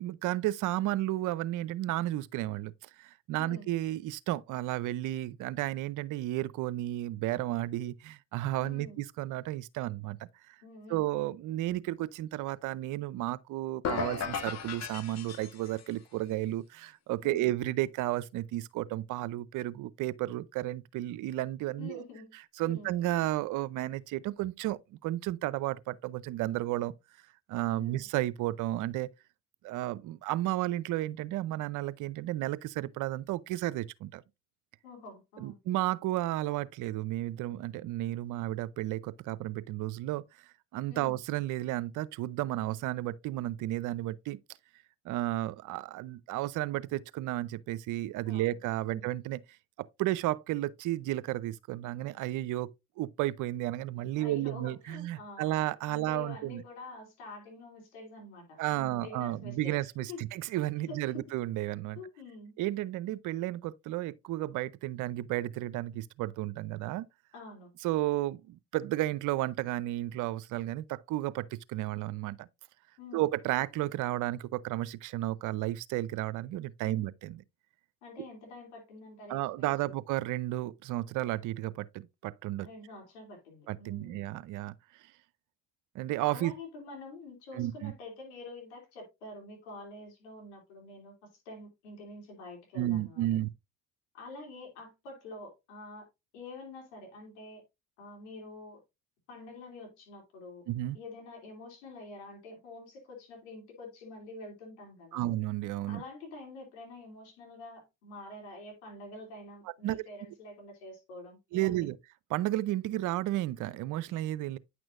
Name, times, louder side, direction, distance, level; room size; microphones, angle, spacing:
voice 1, 0.0-10.3 10.9-22.0 22.6-26.9 27.5-29.1 29.6-34.2 35.4-40.2 40.7-44.4 45.0-49.4 49.8-52.7 53.0-56.6 58.6-62.0 62.6-67.1 67.8-72.5 73.1-77.4 79.3-82.7 83.7-84.7 85.9-86.5 87.5-87.9 92.7-93.5 100.7-101.0 105.1-106.0 109.8-110.0 111.5-112.0 112.3-114.6, right 15 dB, 65° right, 0.7 m, -33 dB
voice 2, 3.4-3.7 8.6-9.0 10.6-11.1 17.2-17.5 21.8-22.4 22.6-22.9 27.7-28.1 34.8-35.6 40.9-41.2 48.2-49.1 54.2-55.6 55.9-59.8 60.1-60.3 60.9-61.2 61.9-62.5 67.3-67.7 73.0-73.3 76.8-77.1 78.0-80.0 82.6-84.2 86.3-93.4 94.1-96.1 96.3-97.6 98.0-98.8 99.3-100.6 100.9-105.3 105.9-111.9, left 2 dB, 90° left, 2.9 m, -47 dB
sound 1, 13.8-15.9, left 5 dB, 50° left, 1.4 m, -36 dB
9.6 x 6.1 x 2.5 m
supercardioid pair, 70°, 33 cm